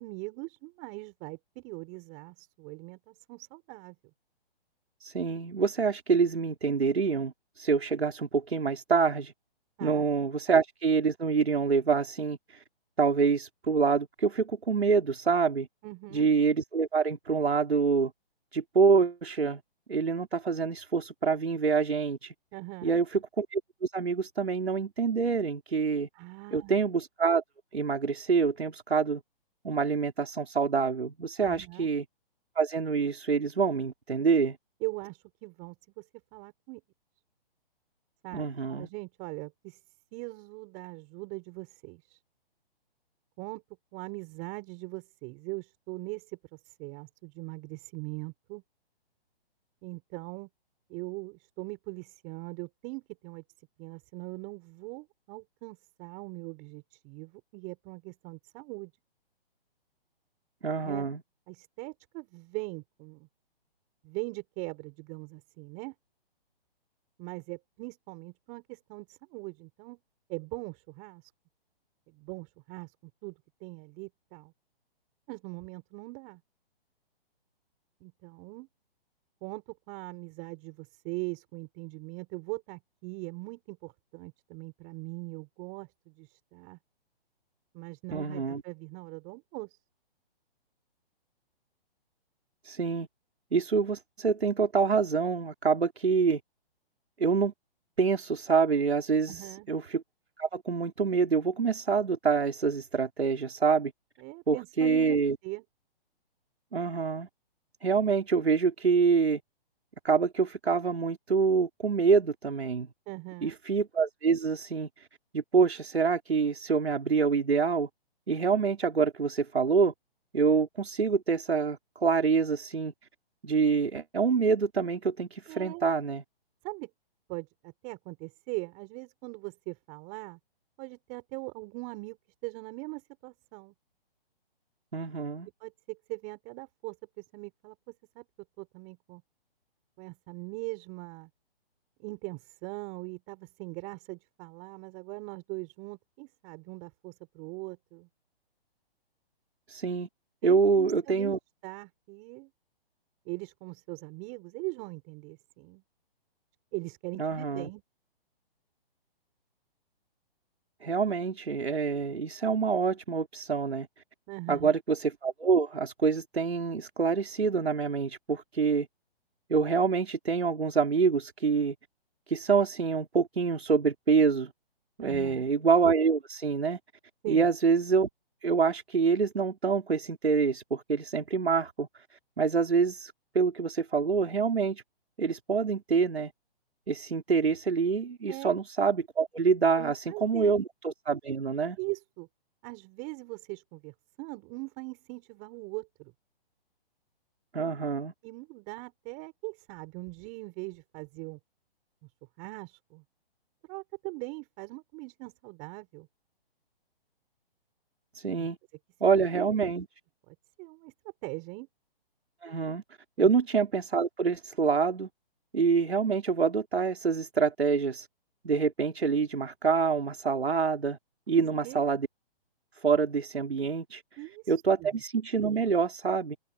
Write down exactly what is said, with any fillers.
amigos, mas vai priorizar a sua alimentação saudável. Sim. Você acha que eles me entenderiam se eu chegasse um pouquinho mais tarde? Ah, Não, você acha que eles não iriam levar, assim, talvez para o lado porque eu fico com medo, sabe, de uhum. eles levarem para um lado de: "Poxa, ele não tá fazendo esforço para vir ver a gente". E Aham. aí eu fico com medo dos amigos também não entenderem que eu Ah, tenho buscado emagrecer, eu tenho buscado uma alimentação saudável. Você acha aham. que fazendo isso eles vão me entender? Eu acho que vão, se você falar com eles, sabe. Fala: Uhum. "Gente, olha, preciso da ajuda de vocês. Conto com a amizade de vocês. Eu estou nesse processo de emagrecimento, então eu estou me policiando, eu tenho que ter uma disciplina, senão eu não vou alcançar o meu objetivo", e é por uma questão de saúde, né. Aham. A estética vem com vem de quebra, digamos assim, né, mas é principalmente por uma questão de saúde. Então, é bom o churrasco? É bom o churrasco com tudo que tem ali e tal, mas no momento não dá. Então, conto com a amizade de vocês, com o entendimento. Eu vou estar aqui, é muito importante também para mim, eu gosto de estar, mas não vai dar Uhum. para vir na hora do almoço. Sim, isso você tem total razão. Acaba que eu não penso, sabe, às vezes Aham. eu fico ficava com muito medo. Eu vou começar a adotar essas estratégias, sabe, É, pensando em porque você. aham. Realmente eu vejo que acaba que eu ficava muito com medo também. E Aham. fico às vezes, assim, de: "Poxa, será que se eu me abrir é o ideal?". E realmente agora que você falou, eu consigo ter essa clareza, assim, de é é um medo também que eu tenho que É. enfrentar, né. Sabe o que pode até acontecer? Às vezes, quando você falar, pode ter até o algum amigo que esteja na mesma situação. Uhum. E pode ser que você venha até dar força para esse amigo, falar: "Pô, você sabe que eu estou também com com essa mesma intenção e estava sem graça de falar, mas agora nós dois juntos, quem sabe um dá força para o outro". Sim, Pense no eu eu seu tenho bem-estar e eles, como seus amigos, eles vão entender sim. Eles querem te ver aham. bem. Realmente, eh, isso é uma ótima opção, né. Aham. Agora que você falou, as coisas têm esclarecido na minha mente, porque eu realmente tenho alguns amigos que que são, assim, um pouquinho sobrepeso, Aham. eh, igual a eu, assim, né. E Sim. às vezes eu eu acho que eles não estão com esse interesse, porque eles sempre marcam. Mas às vezes, pelo que você falou, realmente, eles podem ter, né, esse interesse ali e só É, não sabe como lidar, como assim como eu fazer. não estou sabendo, né. Isso. Às vezes vocês conversando, um vai incentivar o outro. Aham. E mudar até, quem sabe, um dia em vez de fazer um um churrasco, troca também, faz uma comidinha saudável. Uma Sim. coisa que seja Olha, diferente. realmente. Pode ser uma estratégia, hein. Uhum. Eu não tinha pensado por esse lado e realmente eu vou adotar essas estratégias, de repente ali de marcar uma salada, ir numa Você salada fora desse ambiente. Eu tô até me isso. sentindo melhor, sabe.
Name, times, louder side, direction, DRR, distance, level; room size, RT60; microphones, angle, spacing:
voice 1, 0.0-3.9 9.8-10.0 15.8-16.3 22.5-23.0 26.1-26.8 31.4-31.9 34.8-36.1 36.3-36.8 38.2-39.8 40.1-42.2 43.4-43.6 43.9-46.4 46.6-48.6 49.8-50.5 50.9-53.4 53.8-58.9 60.8-61.1 61.5-63.3 64.0-65.9 67.2-70.0 70.3-71.3 72.1-73.3 73.6-74.5 75.3-76.4 78.0-78.7 79.4-86.8 87.7-89.8 99.3-99.7 104.2-105.6 113.1-113.6 125.5-125.8 126.6-126.9 127.3-130.4 130.8-132.2 132.4-133.7 135.6-138.3 138.6-139.2 140.0-141.3 142.0-148.1 150.4-151.4 151.6-152.5 153.2-155.8 156.7-157.8 164.3-164.8 175.0-175.5 177.2-177.5 188.3-188.6 189.8-190.5 191.8-192.3 192.6-196.1 198.2-201.4 202.4-203.0 203.7-206.1 208.4-208.5 209.3-209.5 210.3-210.9 211.2-211.7 213.2-213.3 221.3-221.8 224.2-224.9, right 30 dB, 25° right, 6.2 m, -41 dB
voice 2, 5.0-9.3 9.8-12.6 13.0-15.7 16.1-18.1 18.5-19.6 19.9-22.3 22.8-26.1 26.5-27.4 27.7-29.2 29.6-32.0 32.6-34.6 38.3-38.9 60.6-61.2 88.1-88.6 92.6-93.1 93.5-96.4 97.2-97.5 98.0-100.0 100.4-103.9 104.5-105.4 106.7-107.3 107.8-109.4 110.0-112.9 113.4-115.1 115.3-117.9 118.3-119.9 120.3-122.9 123.4-126.2 134.9-135.5 149.7-150.1 150.4-151.4 157.2-157.7 160.8-163.9 164.5-168.9 169.5-171.7 172.3-174.5 175.0-176.8 177.3-178.1 178.4-181.9 182.4-184.8 185.2-186.3 186.9-191.8 197.5-198.1 208.1-208.6 209.0-209.9 212.4-212.8 213.2-215.1 215.5-218.1 218.4-221.0 221.3-222.1 222.7-224.0 224.5-226.4, right 5 dB, 90° right, 4.7 m, -26 dB
open air
hypercardioid pair, 150°, 30 cm